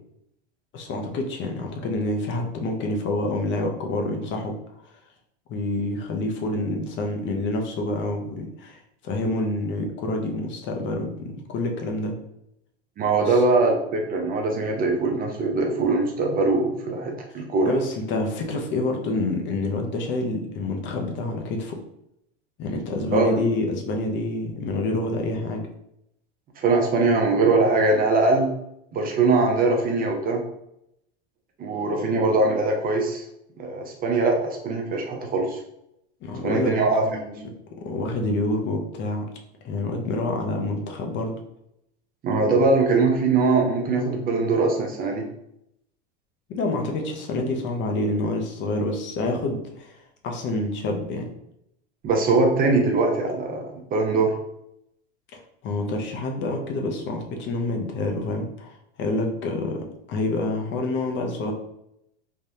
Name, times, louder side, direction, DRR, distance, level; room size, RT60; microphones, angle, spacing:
voice 1, 0.7-4.5 5.5-12.2 13.2-13.4 17.6-21.8 22.6-25.6 36.2-36.7 37.0-39.3 39.6-41.4 46.5-50.0 50.2-51.3 55.3-61.5, left 2 dB, 35° left, 2 dB, 0.6 m, -27 dB
voice 2, 13.0-17.7 23.1-23.4 26.6-28.5 28.9-30.4 31.6-33.2 33.6-35.6 36.4-37.1 42.2-45.3 52.0-54.3, right 3 dB, 30° right, 2 dB, 0.5 m, -22 dB
3.4 x 2.1 x 2.7 m, 0.79 s
hypercardioid pair, 110°, 32 cm